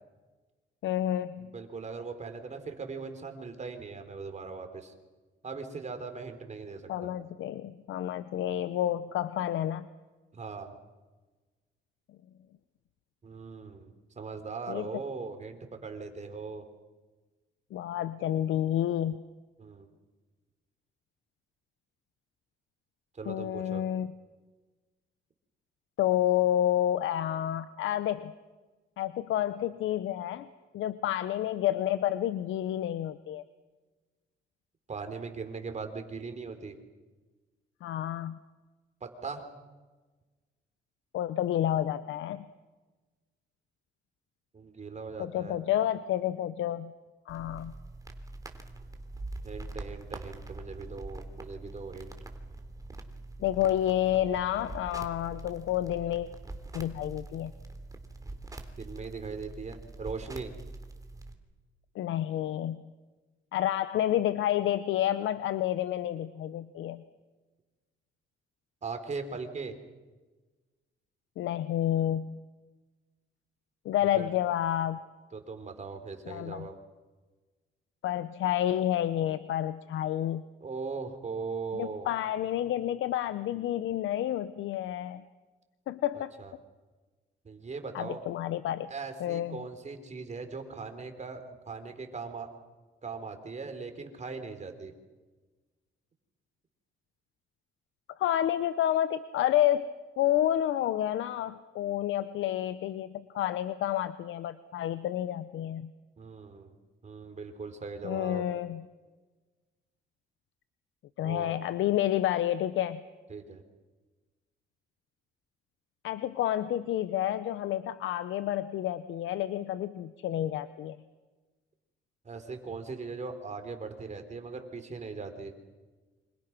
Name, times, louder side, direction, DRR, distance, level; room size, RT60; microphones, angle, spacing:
voice 1, 0.8-1.5 6.9-9.9 14.7-14.8 17.7-19.2 23.3-24.1 26.0-28.3 29.0-30.5 30.7-33.4 37.8-38.4 41.1-42.4 45.2-46.9 47.3-47.7 53.4-56.3 56.7-57.5 61.9-62.8 63.5-67.0 71.4-72.4 73.8-75.0 76.3-76.7 78.0-80.4 81.7-85.2 85.9-86.3 87.9-88.9 89.2-89.6 98.2-99.9 100.2-105.9 108.0-108.8 111.2-113.0 116.0-121.0, left 12 dB, 80° left, 13 dB, 0.9 m, -29 dB
voice 2, 1.4-4.9 5.4-7.1 10.3-10.7 13.2-16.6 19.6-19.9 23.1-23.8 34.9-36.7 39.0-39.4 44.5-45.6 49.4-52.1 58.8-60.5 68.8-69.8 74.1-74.3 75.3-76.8 80.6-82.1 86.1-86.5 87.4-88.2 88.9-92.5 93.0-94.9 106.2-106.8 107.0-108.4 111.2-111.6 113.3-113.6 122.2-125.5, right 4 dB, 35° right, 6 dB, 4.1 m, -39 dB
sound 1, 47.3-61.3, right 2 dB, 15° right, 3.3 m, -44 dB
28.5 x 26.5 x 6.2 m, 1.3 s
cardioid pair, 90°, 20 cm